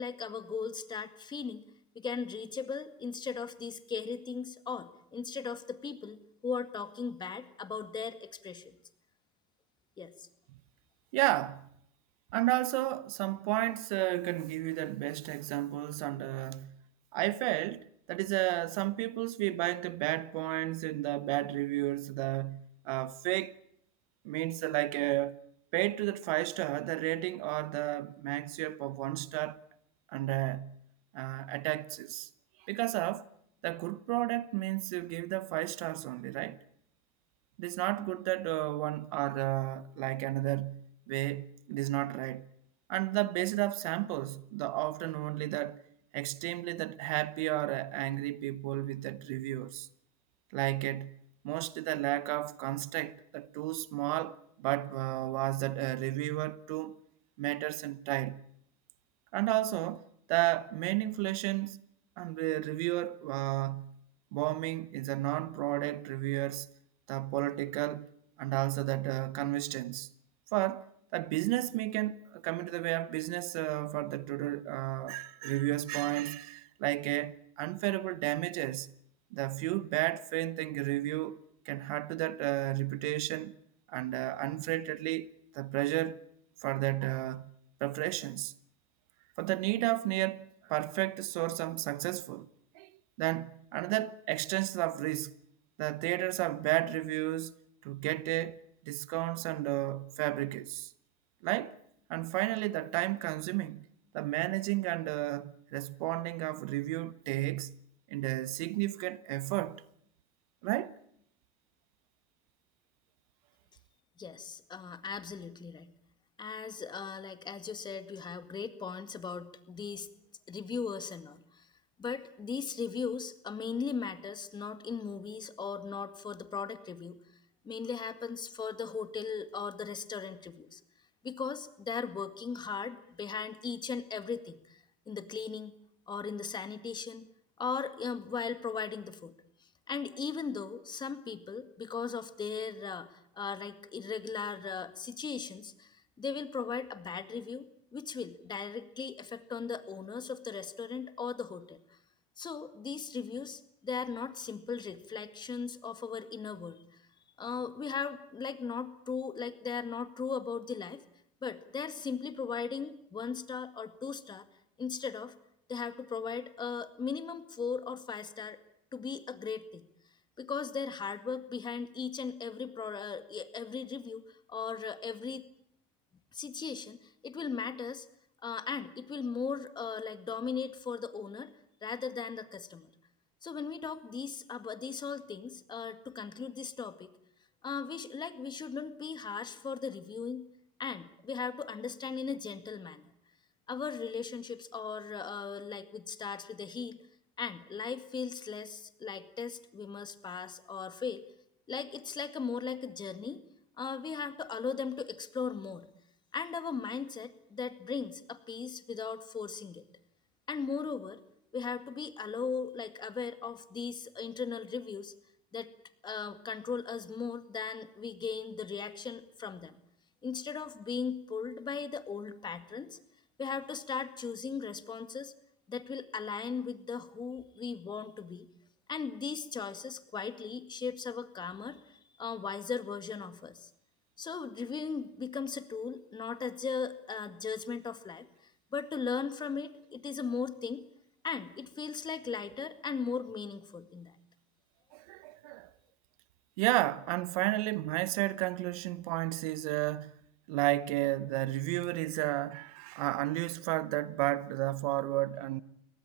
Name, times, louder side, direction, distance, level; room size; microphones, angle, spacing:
voice 1, 0.0-1.6 2.0-8.7 10.0-10.3 114.2-115.9 116.4-120.1 120.5-121.7 122.0-127.2 127.6-130.8 131.2-135.8 136.1-137.3 137.6-139.3 139.9-147.7 147.9-152.0 152.4-156.8 157.4-161.0 161.4-164.5 164.8-165.3 165.7-168.6 168.9-169.9 170.4-175.4 176.3-178.1 178.4-181.5 181.8-182.9 183.4-187.1 187.6-190.4 190.8-193.1 193.7-197.0 197.4-201.2 201.7-203.4 203.8-205.9 206.3-209.8 210.5-211.2 211.5-215.1 215.5-215.7 216.0-219.8 220.2-223.0 223.4-225.3 225.7-228.5 228.9-233.7 234.2-240.8 241.2-244.2, left 6 dB, 25° left, 2.0 m, -38 dB
voice 2, 11.1-11.7 12.3-16.8 17.1-23.6 24.2-25.4 25.7-29.6 30.1-30.8 31.1-32.3 32.7-33.3 33.6-36.6 37.6-42.5 42.9-45.8 46.1-49.9 50.5-51.2 51.4-57.0 57.4-58.4 59.3-61.8 62.2-64.0 64.3-66.7 67.1-68.1 68.4-70.1 70.5-78.9 79.3-83.5 83.9-85.3 85.5-86.2 86.6-87.5 87.8-88.5 89.4-92.5 92.7-92.9 93.2-95.3 95.8-97.5 97.8-100.9 101.4-101.8 102.1-103.8 104.1-107.8 108.1-109.8 110.6-111.0 244.9-245.7 246.6-250.2 250.5-255.6, right 17 dB, 80° right, 0.9 m, -32 dB
24.0 x 18.5 x 8.8 m
supercardioid pair, 115°, 18 cm